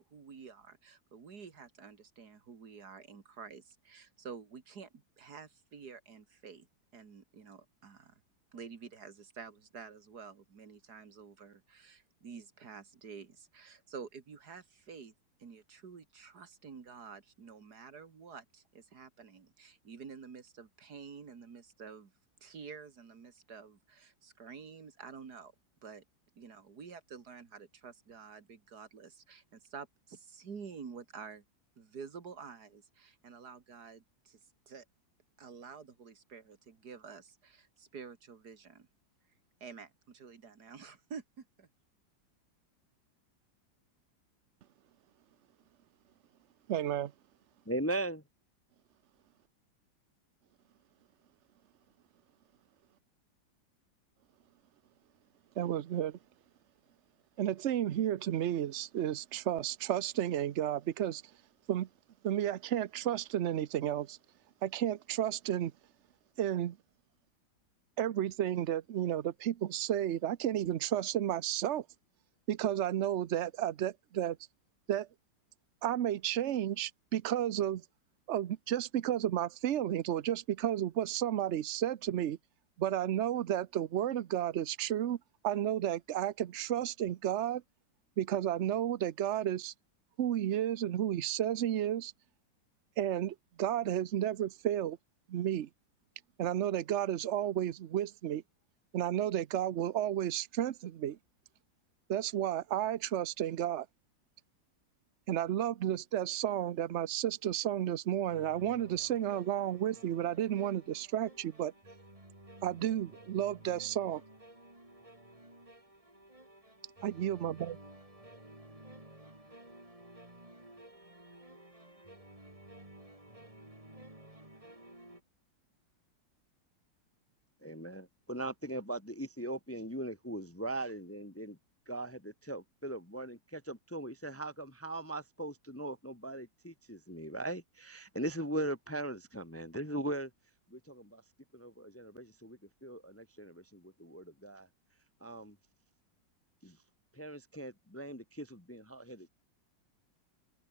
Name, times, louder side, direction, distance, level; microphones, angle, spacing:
voice 1, 0.1-6.7 6.9-8.2 8.5-15.1 15.4-22.1 22.4-25.5 25.8-26.0 26.4-31.4 31.8-34.4 34.7-34.8 35.4-38.9 39.6-41.7, right 6 dB, 55° right, 2.4 m, -49 dB
voice 2, 46.7-47.1 55.6-56.2 57.4-61.2 61.7-61.9 62.2-64.2 64.6-65.7 66.4-66.8 68.0-71.8 72.5-74.4 74.9-75.1 75.8-77.8 78.3-82.4 82.8-85.2 85.4-87.6 88.2-89.7 90.2-92.1 93.0-95.0 95.3-95.7 96.4-98.4 98.9-101.2 102.1-103.9 105.3-111.7 112.6-114.2 117.0-117.8, right 11 dB, 80° right, 0.6 m, -32 dB
voice 3, 47.6-48.2 127.6-131.6 131.9-140.3 140.7-141.2 141.5-144.7 145.2-145.6 146.6-146.8 147.1-149.3, right 1 dB, 10° left, 1.1 m, -39 dB
sound 1, 108.3-125.2, right 1 dB, 15° right, 4.6 m, -54 dB
omnidirectional pair, 2.1 m